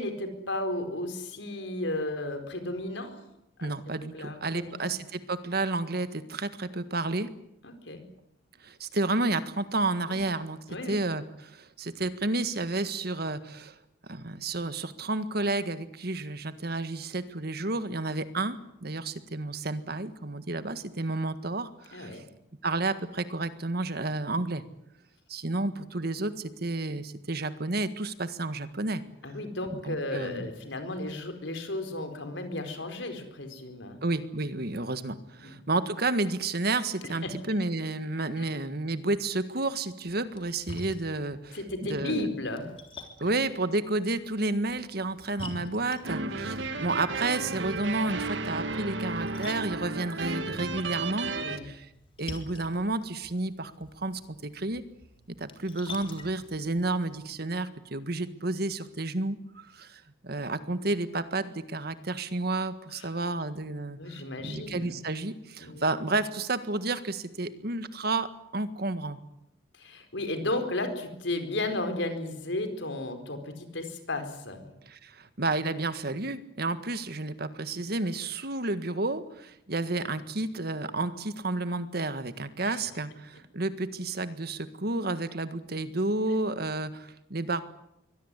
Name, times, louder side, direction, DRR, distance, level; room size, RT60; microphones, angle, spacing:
voice 1, 0.0-3.3 3.6-3.7 4.1-4.9 7.6-8.0 10.1-10.3 10.7-11.0 21.9-22.2 29.2-34.0 35.4-35.6 37.2-37.4 38.4-38.5 41.5-42.7 43.2-43.3 51.4-51.7 62.9-63.1 64.0-64.9 65.6-65.9 69.7-74.7, left 2 dB, 85° left, 7 dB, 4.5 m, -34 dB
voice 2, 3.6-7.3 8.6-10.6 10.9-13.7 14.0-22.2 22.6-24.6 25.3-29.0 29.7-30.5 34.0-42.3 43.2-51.9 52.2-54.8 55.4-69.2 74.9-87.6, right 2 dB, 60° right, 11 dB, 1.7 m, -31 dB
Splash splatter, 40.2-57.3, left 2 dB, 30° left, 3.7 m, -48 dB
sound 1, 46.0-51.6, right 3 dB, 80° right, 1.8 m, -33 dB
23.5 x 17.5 x 9.8 m, 0.81 s
head